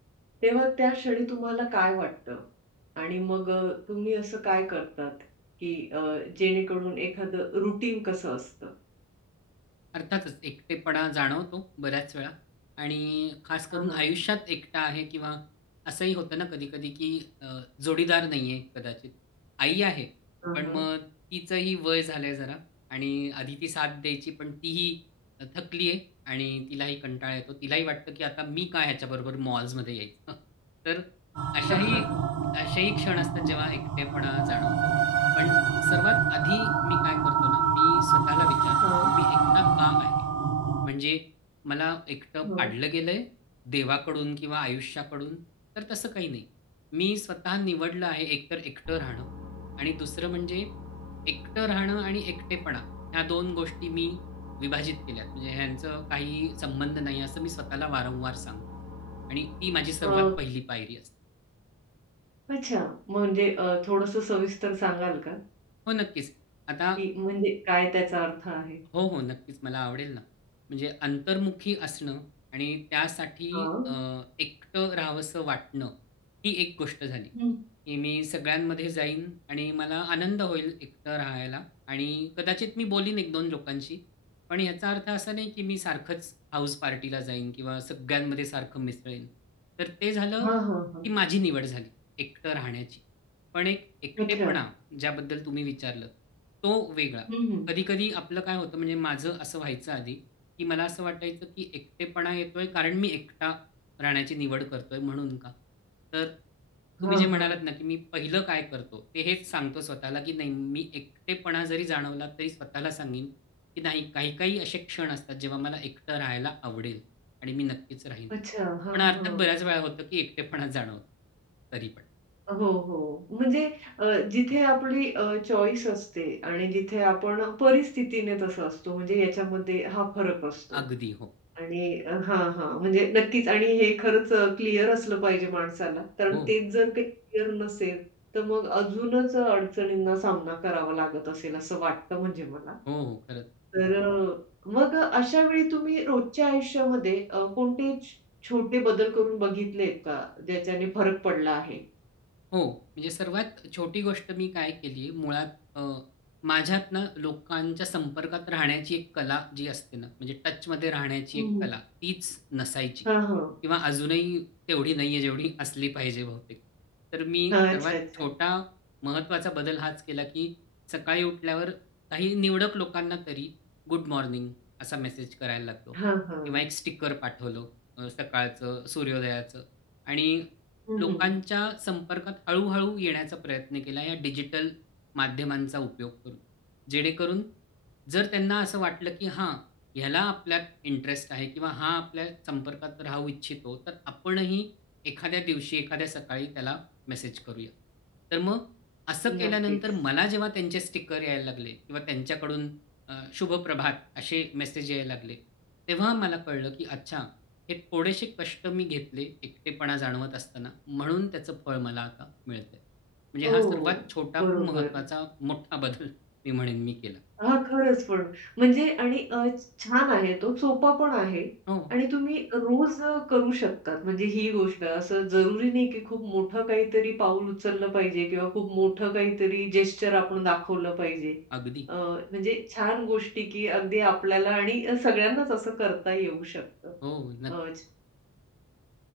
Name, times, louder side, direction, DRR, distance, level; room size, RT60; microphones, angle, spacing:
voice 1, 0.4-2.4 3.0-5.1 5.6-8.7 13.7-14.1 20.4-20.8 31.7-32.2 38.8-39.1 42.4-42.7 60.0-60.3 62.5-65.4 67.0-68.8 73.5-73.9 77.3-77.5 90.4-91.1 94.2-94.6 97.3-97.7 107.0-107.6 118.3-119.4 122.5-130.8 131.6-137.0 137.3-138.0 138.3-142.8 143.7-144.3 144.6-148.1 148.4-151.8 161.3-161.7 163.0-163.5 167.5-168.3 175.9-176.6 180.9-181.3 199.3-199.8 213.4-214.0 214.4-214.9 217.4-219.5 219.8-221.5 221.9-231.4 231.9-236.9 237.5-237.9, right 1 dB, 30° right, 1 dB, 0.9 m, -26 dB
voice 2, 9.9-12.3 12.8-15.4 15.9-19.0 19.6-20.1 20.5-21.0 21.3-22.6 22.9-25.0 25.4-26.0 26.3-30.1 30.8-31.0 31.5-32.1 32.5-34.8 35.4-40.1 40.8-41.2 41.6-43.3 43.7-45.4 45.8-46.4 46.9-49.3 49.8-50.7 51.3-52.8 53.1-54.2 54.6-58.6 59.3-61.0 65.9-66.3 66.7-67.0 68.9-70.2 70.7-72.2 72.5-74.5 74.7-75.9 76.4-77.3 77.9-80.7 81.0-84.0 84.5-89.3 89.8-90.5 91.0-91.9 92.2-92.9 93.5-96.1 96.6-97.3 97.7-100.2 100.6-103.6 104.0-105.5 106.1-106.3 107.0-111.0 111.3-113.3 113.8-117.0 117.4-118.3 118.9-121.0 121.7-121.9 130.7-131.3 136.3-136.5 142.9-143.4 152.5-155.5 155.7-156.0 156.4-163.0 163.6-166.4 167.1-168.6 169.0-170.5 170.9-171.8 172.1-173.5 173.9-174.5 174.8-176.0 176.5-177.7 178.0-179.6 180.1-180.5 181.0-184.7 185.1-186.4 186.9-187.5 188.1-189.6 189.9-194.7 195.0-196.8 197.1-197.7 198.3-198.6 199.1-202.7 203.1-205.4 205.9-207.3 207.7-209.3 209.7-212.6 213.3-216.1 216.4-217.2 221.7-221.9 231.5-231.9 237.0-237.5, left 6 dB, 65° left, 9 dB, 0.4 m, -31 dB
sound 1, 31.4-40.9, right 8 dB, 85° right, 0.4 m, -25 dB
Boat Water vehicle, 48.9-60.4, left 4 dB, 55° right, 1.2 m, -42 dB
3.5 x 2.7 x 4.3 m, 0.34 s
head